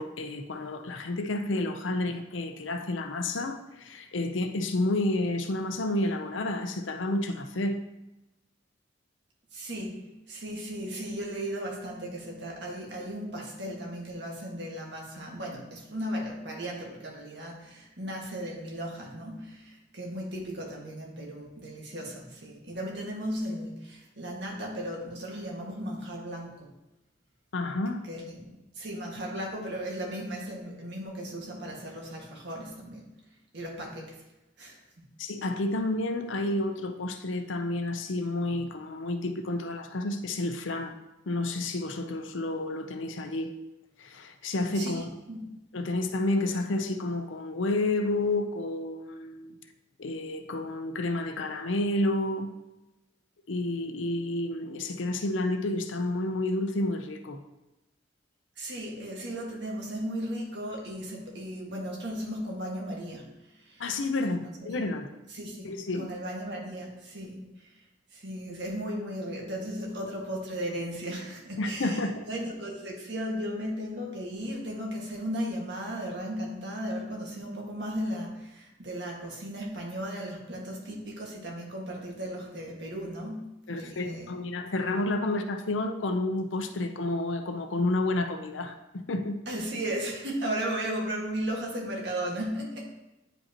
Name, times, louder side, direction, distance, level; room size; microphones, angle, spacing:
voice 1, 0.0-7.9 27.5-28.0 35.2-41.0 41.3-43.5 44.0-45.1 45.7-49.5 50.0-52.6 53.5-57.4 63.8-65.1 65.6-66.1 71.6-72.3 83.7-89.5, left 2 dB, 75° left, 0.7 m, -30 dB
voice 2, 9.5-10.0 10.3-26.7 28.1-33.1 33.5-34.1 34.6-35.0 44.7-45.5 58.6-63.3 63.5-63.8 64.4-64.7 65.3-67.7 68.1-84.3 89.5-92.9, equal, 60° right, 1.8 m, -36 dB
9.7 x 5.3 x 2.9 m
head